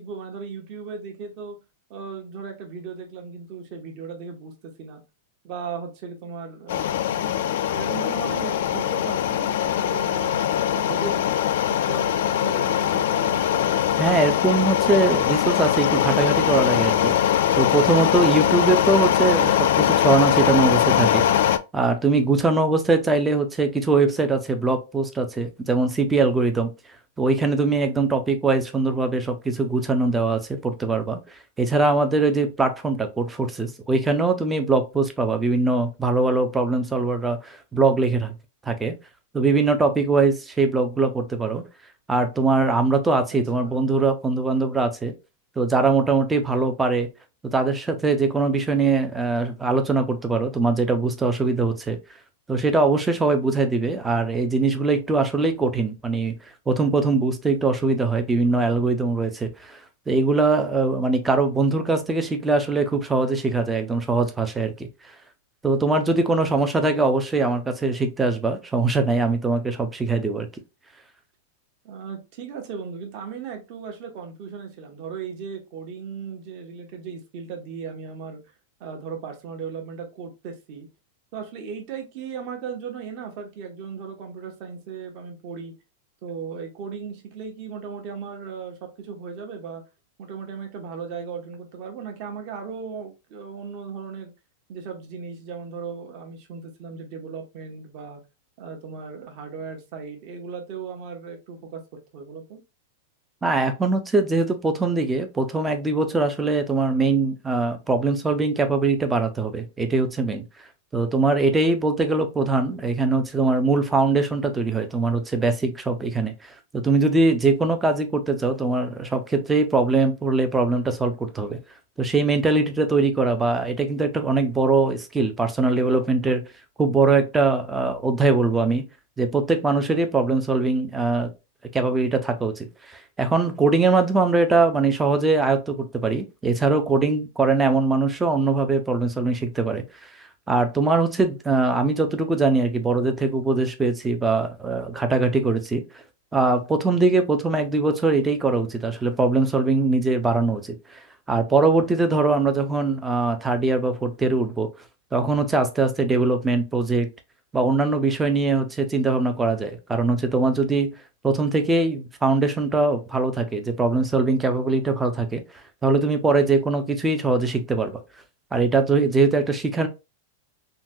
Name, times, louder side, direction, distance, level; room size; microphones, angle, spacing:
voice 1, 0.0-1.6 1.9-5.0 5.4-11.3 11.7-13.5 43.6-43.8 66.4-67.0 71.8-78.4 78.8-80.9 81.3-85.7 86.2-89.8 90.2-94.3 94.7-98.2 98.6-101.8 102.1-102.6, right 6 dB, 40° right, 0.9 m, -36 dB
sound 1, 6.7-21.6, left 10 dB, 65° left, 0.3 m, -21 dB
voice 2, 14.0-17.2 17.6-21.3 21.7-26.7 27.2-31.2 31.6-38.3 38.7-38.9 39.3-41.7 42.1-45.1 45.6-47.1 47.4-52.0 52.5-56.3 56.7-59.8 60.1-64.9 65.6-70.5 103.4-110.4 110.9-121.6 122.0-126.4 126.8-128.8 129.2-131.3 131.7-139.8 140.5-145.8 146.3-150.8 151.3-154.7 155.1-157.1 157.5-160.9 161.2-165.4 165.8-168.0 168.5-169.9, right 3 dB, 10° right, 0.5 m, -22 dB
3.7 x 2.2 x 2.6 m
supercardioid pair, 160°, 0 cm